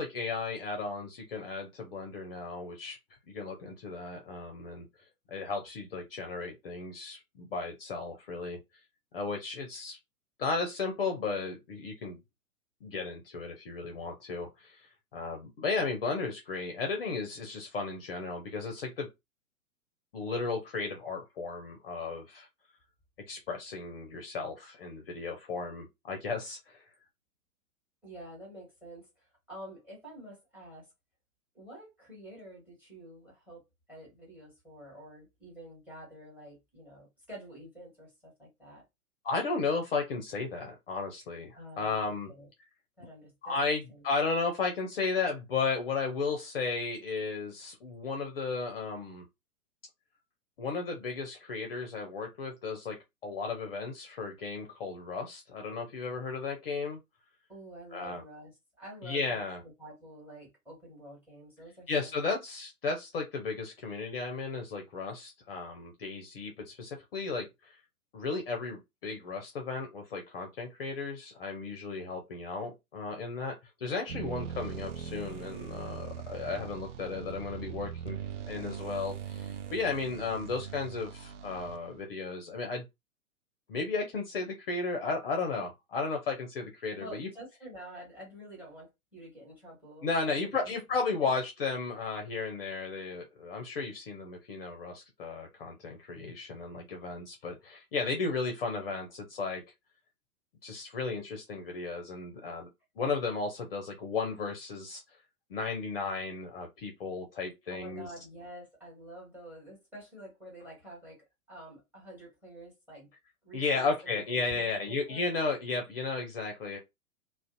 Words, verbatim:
like A I add-ons you can add to Blender now, which you can look into that, um, and it helps you like generate things by itself, really. Uh, which it's not as simple, but you can get into it if you really want to. Um, but yeah, I mean, Blender is great. Editing is is just fun in general because it's like the literal creative art form of expressing yourself in video form, I guess. Yeah, that makes sense. Um, if I must ask, what creator did you help edit videos for, or even gather, like, you know, schedule events or stuff like that? I don't know if I can say that, honestly. Uh, Um, okay, that under that makes I sense. I don't know if I can say that, but what I will say is one of the um one of the biggest creators I've worked with does like a lot of events for a game called Rust. I don't know if you've ever heard of that game. Oh, I love Uh, Rust. I love like yeah. survival, like open world games. Those are Yeah, so so fun. that's that's like the biggest community I'm in is like Rust, um, DayZ, but specifically like really every big Rust event with like content creators, I'm usually helping out uh, in that. There's actually one coming up soon, and uh, I, I haven't looked at it that I'm going to be working in as well. But yeah, I mean, um, those kinds of uh, videos. I mean, I maybe I can say the creator. I I don't know. I don't know if I can say the creator, but Well, you just for now, I, I really don't want you to get in trouble. no no you pro- you've probably watched them uh, here and there. They I'm sure you've seen them if you know Rust uh, content creation and like events. But yeah, they do really fun events. It's like just really interesting videos, and uh, one of them also does like one versus ninety-nine uh, people type Oh my God, things. yes, I love those, especially like where they like have like um a hundred players like reach Yeah, like a okay, certain yeah, yeah, yeah. age You you limit. know, yep, you know exactly.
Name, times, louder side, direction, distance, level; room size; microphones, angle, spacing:
voice 1, 0.0-3.0 3.3-4.9 5.3-8.6 9.1-10.0 10.4-12.2 12.8-19.1 20.1-22.5 23.3-26.8 39.2-42.3 43.4-49.2 50.6-57.0 57.9-58.2 59.0-59.6 61.9-67.8 68.1-78.2 78.5-82.9 83.7-87.3 90.0-99.6 100.6-102.7 103.0-105.0 105.5-108.1 113.5-116.8, left 4 dB, 40° left, 0.6 m, -34 dB
voice 2, 28.0-30.9 31.5-33.6 33.9-38.8 41.5-42.5 43.0-44.0 57.5-62.4 87.0-90.7 91.2-91.3 107.7-113.1 113.4-115.2, right 1 dB, 5° right, 1.2 m, -48 dB
sound 1, 74.1-82.1, right 7 dB, 60° right, 0.5 m, -41 dB
2.4 x 2.0 x 2.6 m
figure-of-eight pair, 115°, 43 cm